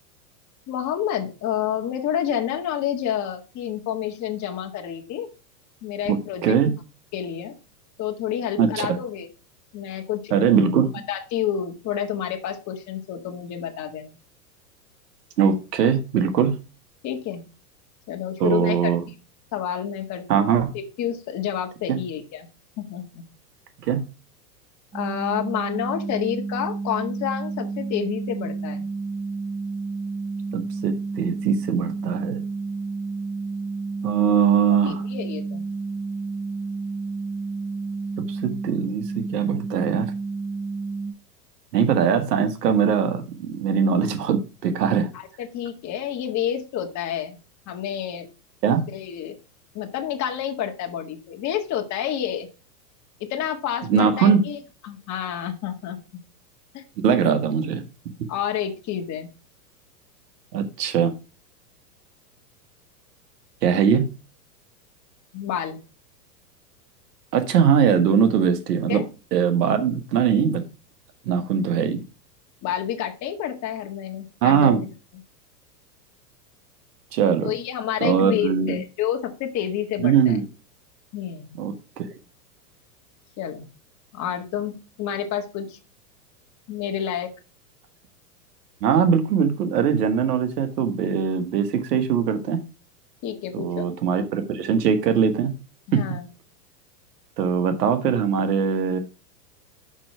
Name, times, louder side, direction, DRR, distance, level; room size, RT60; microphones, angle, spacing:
voice 1, 0.7-5.3 5.8-6.6 7.1-7.6 8.0-9.3 9.7-10.3 11.1-14.1 17.0-17.4 18.1-18.9 19.5-20.5 20.7-22.5 22.8-23.2 24.9-28.9 34.7-35.6 45.1-47.4 47.7-48.3 48.9-49.4 49.7-52.5 53.2-54.6 54.8-56.0 56.7-56.8 58.3-59.3 65.3-65.8 68.9-69.0 72.6-74.9 77.4-80.4 81.1-81.6 83.4-83.7 84.1-85.8 86.7-87.3 93.2-93.9 95.9-96.3, left 10 dB, 35° left, 4 dB, 1.8 m, -29 dB
voice 2, 6.1-6.7 8.6-8.9 10.3-10.9 15.4-16.5 18.4-19.0 20.3-20.7 21.9-22.0 23.8-24.0 30.5-32.4 34.0-35.0 38.3-40.1 41.7-45.1 48.6-48.8 53.9-54.4 57.0-57.8 60.5-61.1 63.6-64.0 67.3-69.0 69.3-70.6 71.2-72.0 74.4-74.8 77.1-77.5 78.0-78.8 80.0-80.4 81.6-82.0 88.8-92.6 93.5-95.5 95.9-96.0 97.4-99.0, right 7 dB, 70° right, 8 dB, 1.7 m, -21 dB
sound 1, 24.9-41.1, right 4 dB, 15° right, 1.4 m, -31 dB
6.0 x 5.6 x 6.1 m, 0.32 s
hypercardioid pair, 115°, 50 cm